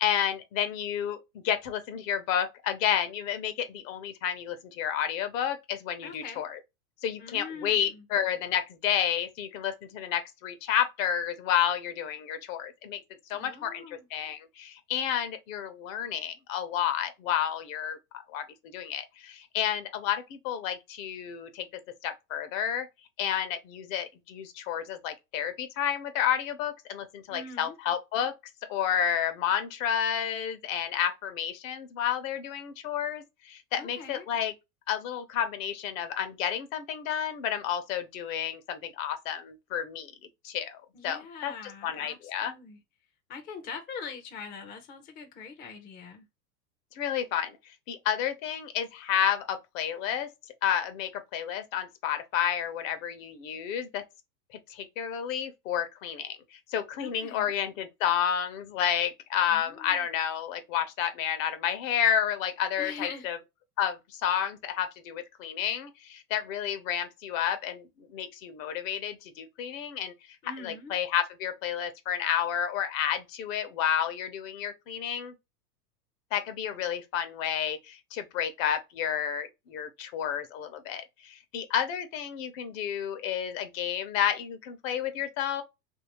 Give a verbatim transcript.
and then you get to listen to your book again. You make it the only time you listen to your audiobook is when you do Okay. chores. So you can't wait Mm. for the next day so you can listen to the next three chapters while you're doing your chores. It makes it so much more Oh. interesting and you're learning a lot while you're uh, obviously doing it. And a lot of people like to take this a step further and use it use chores as like therapy time with their audiobooks and listen to like Mhm. self-help books or mantras and affirmations while they're doing chores. That makes it Okay. like a little combination of I'm getting something done, but I'm also doing something awesome for me too. So that's just Yeah, one idea. absolutely. I can definitely try that. That sounds like a great idea. It's really fun. The other thing is have a playlist, uh, make a playlist on Spotify or whatever you use that's particularly for cleaning. So cleaning Okay. oriented songs like um, I Oh. don't know, like Wash That Man Out of My Hair or like other types of of songs that have to do with cleaning that really ramps you up and makes you motivated to do cleaning and ha- like Mhm. play half of your playlist for an hour or add to it while you're doing your cleaning. That could be a really fun way to break up your your chores a little bit. The other thing you can do is a game that you can play with yourself.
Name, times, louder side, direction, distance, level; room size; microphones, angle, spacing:
voice 1, 0.0-6.6 7.0-13.0 13.3-18.0 18.3-21.7 22.0-22.9 23.2-28.3 28.7-34.5 34.9-40.1 40.4-41.5 41.8-42.5 47.0-47.6 47.9-50.3 50.6-54.0 54.7-63.4 63.8-70.1 70.6-75.3 76.3-85.6, left 9 dB, 55° left, 0.8 m, -30 dB
voice 2, 6.0-6.4 7.2-8.1 13.3-14.1 27.3-27.8 33.7-34.3 40.9-42.8 43.3-46.3 57.0-57.5 59.5-60.1 62.8-63.3 70.4-70.9, left 5 dB, 20° left, 0.5 m, -43 dB
2.8 x 2.7 x 2.9 m
hypercardioid pair, 110°, 49 cm